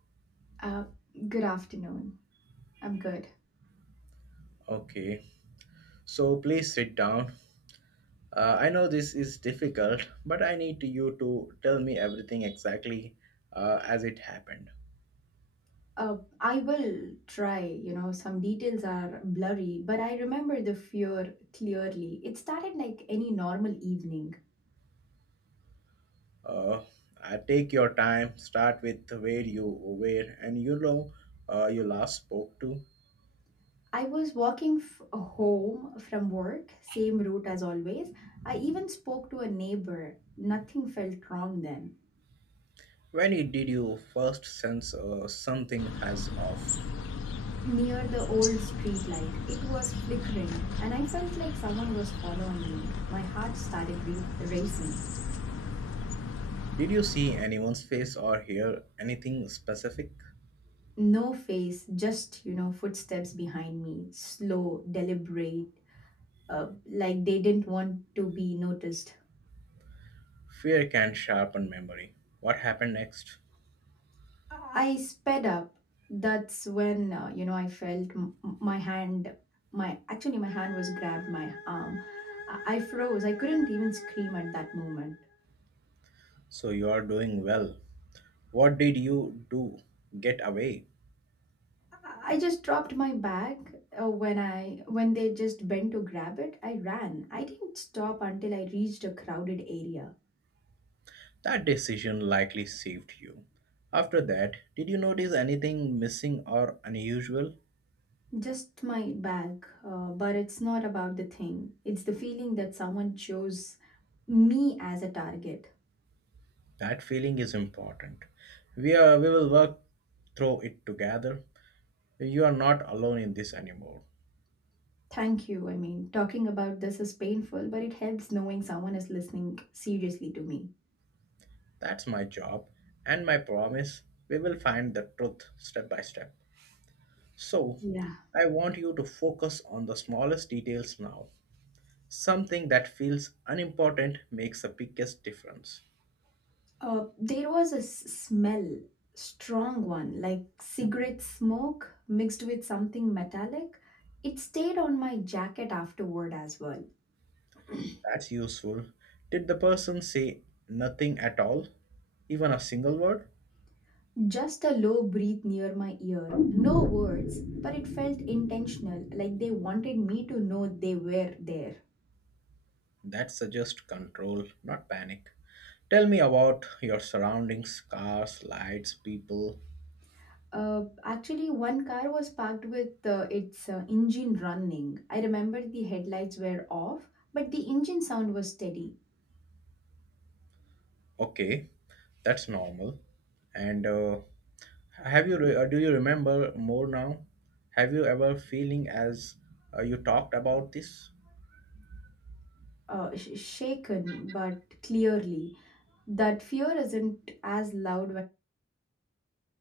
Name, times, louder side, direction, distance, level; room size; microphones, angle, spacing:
voice 1, 1.1-2.1 2.8-3.2 16.0-21.3 21.6-24.3 33.9-40.1 40.4-41.9 47.6-55.0 61.0-65.7 66.5-69.1 74.5-75.6 76.1-79.3 79.7-85.1 92.0-100.1 108.3-113.7 114.3-115.6 125.1-130.7 137.8-138.2 146.8-148.8 149.2-153.7 154.2-156.8 157.7-157.9 164.2-167.3 167.5-171.8 180.5-187.0 187.3-188.9 202.9-204.5 204.8-205.5 206.1-207.1 207.4-208.2, equal, ahead, 1.5 m, -32 dB
voice 2, 4.4-5.2 6.1-7.3 8.3-13.1 13.5-14.6 26.4-26.9 27.2-31.1 31.5-32.8 36.9-37.0 38.4-38.8 43.1-46.7 56.8-60.1 70.5-72.1 72.4-73.4 86.5-87.8 88.5-89.8 90.1-90.8 101.1-103.3 103.9-107.5 116.8-118.2 118.4-119.8 120.4-121.4 122.2-124.0 131.8-132.6 133.1-134.0 134.3-136.3 137.4-137.8 138.3-141.2 142.1-145.8 158.0-158.9 159.3-160.4 160.7-161.7 162.3-163.2 173.0-175.1 175.5-179.6 191.2-191.6 192.2-192.9 193.5-194.2 194.9-197.2 197.7-199.3 199.7-201.1, right 4 dB, 55° right, 0.4 m, -29 dB
sound 1, 45.8-57.4, left 5 dB, 80° left, 0.4 m, -35 dB
sound 2, 80.5-85.3, left 3 dB, 55° left, 0.8 m, -42 dB
sound 3, 166.3-170.3 170.6-170.7, left 3 dB, 30° left, 1.0 m, -31 dB
4.2 x 2.2 x 2.9 m
head